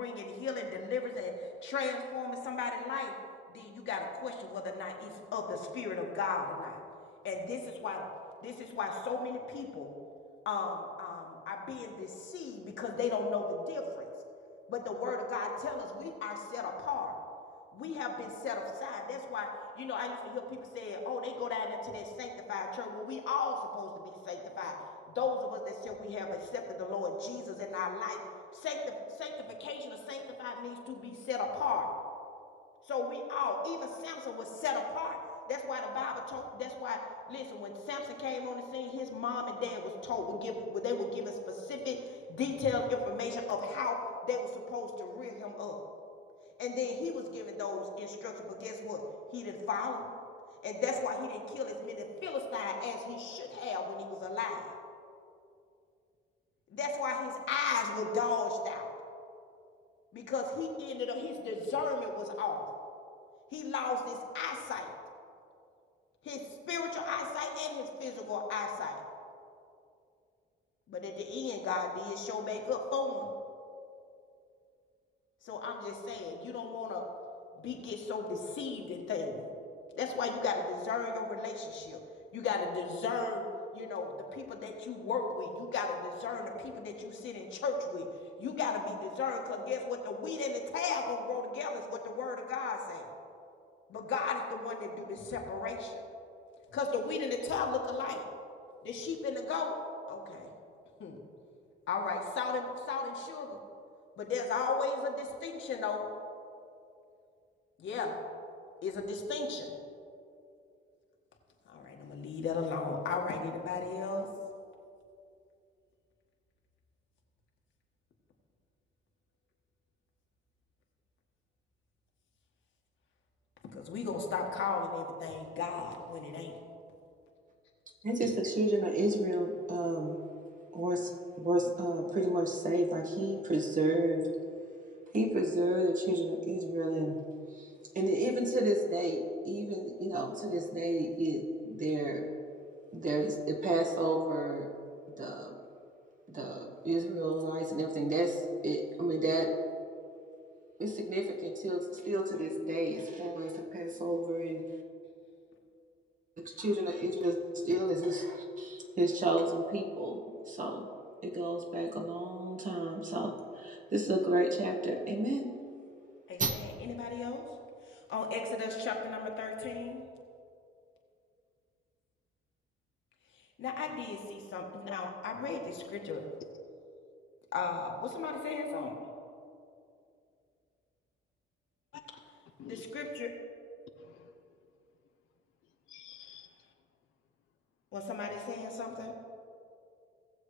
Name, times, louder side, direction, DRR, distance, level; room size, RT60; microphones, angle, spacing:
voice 1, 0.0-3.1 3.5-6.8 7.2-8.1 8.4-9.9 10.5-14.1 14.7-17.2 17.7-19.5 19.8-24.8 25.2-28.2 28.5-31.9 32.8-35.2 35.5-37.0 37.3-45.8 46.6-49.0 49.3-50.1 50.6-54.7 56.7-58.9 60.1-62.7 63.5-64.9 66.2-69.0 70.9-73.3 75.4-77.1 77.6-79.5 80.0-82.0 82.3-83.4 83.7-88.1 88.4-93.1 93.9-96.0 96.7-98.2 98.8-99.7 100.1-100.5 101.0-101.2 101.9-103.6 104.2-106.1 107.8-108.2 108.8-109.7 111.7-114.3 123.6-126.6 166.3-167.4 167.9-170.1 173.6-176.2 177.5-179.0 182.6-183.3 187.9-189.1, left 4 dB, 70° left, 1 dB, 1.8 m, -36 dB
voice 2, 128.0-130.2 130.7-131.1 131.4-134.3 135.1-137.2 137.6-137.7 137.9-142.2 142.9-144.6 145.1-145.6 146.3-149.5 150.8-154.6 156.4-157.4 157.6-160.2 160.5-160.9 161.2-165.5 166.4-166.5, right 1 dB, 40° right, 1 dB, 1.7 m, -31 dB
voice 3, 184.0-184.3 185.9-186.5, left 11 dB, 90° left, 6 dB, 0.8 m, -48 dB
18.5 x 7.2 x 3.2 m, 2.5 s
cardioid pair, 90°, 20 cm